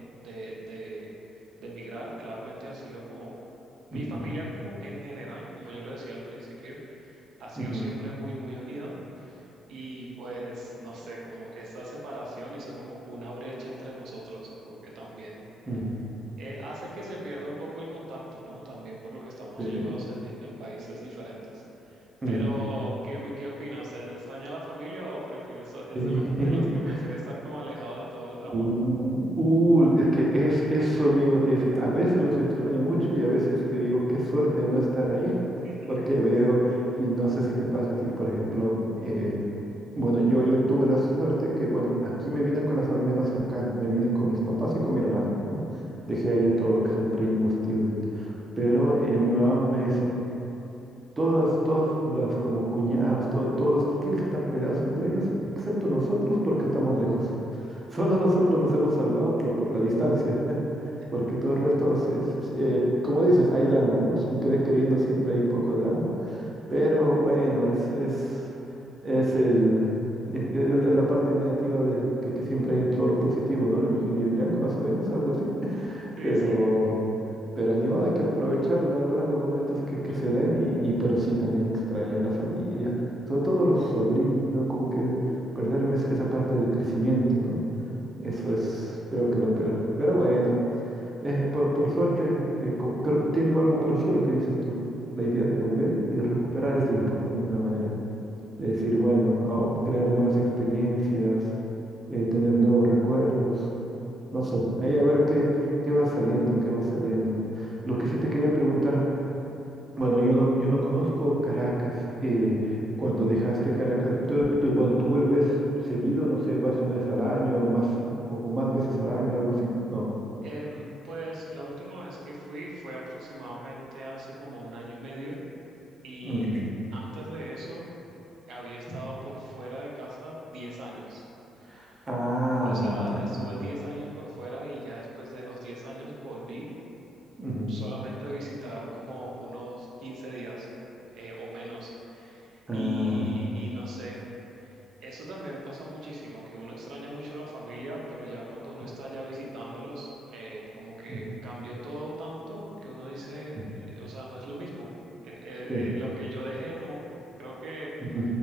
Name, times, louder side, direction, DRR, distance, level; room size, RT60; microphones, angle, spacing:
voice 1, 0.1-1.1 1.6-3.4 3.9-15.4 15.7-15.8 16.4-28.6 35.6-35.7 36.7-36.8 76.2-76.6 120.4-125.4 126.0-126.6 126.9-127.9 128.5-131.2 131.6-132.1 132.6-136.7 137.7-140.7 141.1-144.2 144.6-154.9 155.2-157.1 157.4-158.2, right 1 dB, 70° right, -3 dB, 0.5 m, -39 dB
voice 2, 3.9-4.2 7.6-7.8 15.7-15.9 19.6-19.8 22.2-22.4 25.9-26.6 28.5-35.3 35.9-39.3 39.9-45.6 46.1-48.3 48.6-50.1 51.2-55.3 55.6-60.6 61.1-68.4 69.0-69.9 70.3-77.0 77.5-82.9 83.3-85.2 85.5-87.6 88.2-90.6 91.2-94.8 95.1-97.9 98.6-101.5 102.1-103.6 104.3-105.5 105.8-109.0 110.0-115.6 115.8-120.1 126.2-126.7 131.7-131.8 132.1-133.2 137.4-137.8 142.7-143.2 151.1-151.2 153.5-153.6 155.7-155.8 158.1-158.2, right 1 dB, 30° right, -5 dB, 0.7 m, -25 dB
2.5 x 2.3 x 3.2 m, 2.9 s
cardioid pair, 75°, 0 cm